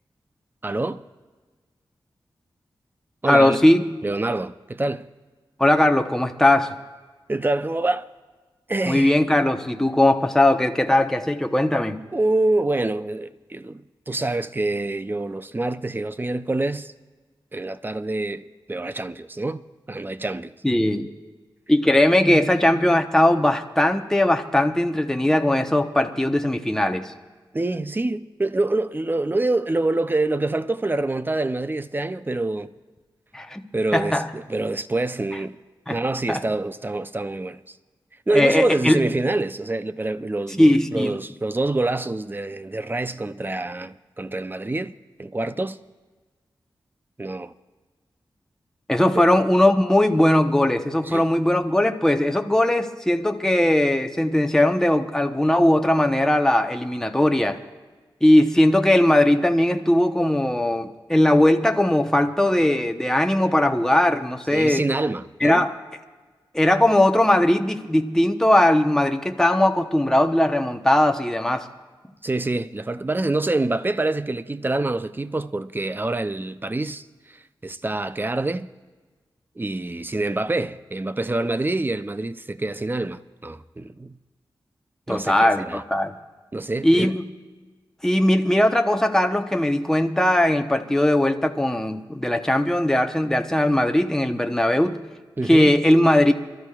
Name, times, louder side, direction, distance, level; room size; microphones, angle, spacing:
voice 1, 0.6-1.0 3.2-3.6 4.0-5.1 7.3-8.1 8.7-9.1 12.1-16.9 17.5-19.6 19.9-20.5 27.5-32.7 33.7-35.6 35.9-37.8 38.3-45.8 47.2-47.5 51.1-51.2 64.5-65.6 72.2-78.7 79.6-84.2 85.1-85.8 86.5-87.1 95.4-95.7, right 2 dB, 25° right, 0.6 m, -26 dB
voice 2, 3.2-3.8 5.6-6.8 8.9-12.0 20.6-21.1 21.7-27.1 33.3-33.6 33.9-34.3 35.9-36.0 36.3-36.4 38.3-39.0 40.6-41.2 48.9-57.6 58.2-64.8 65.4-65.7 66.5-71.7 85.1-86.2 86.8-87.2 88.0-95.0 95.5-96.3, left 1 dB, 5° left, 1.0 m, -19 dB
27.5 x 13.0 x 2.4 m
cardioid pair, 55°, 9 cm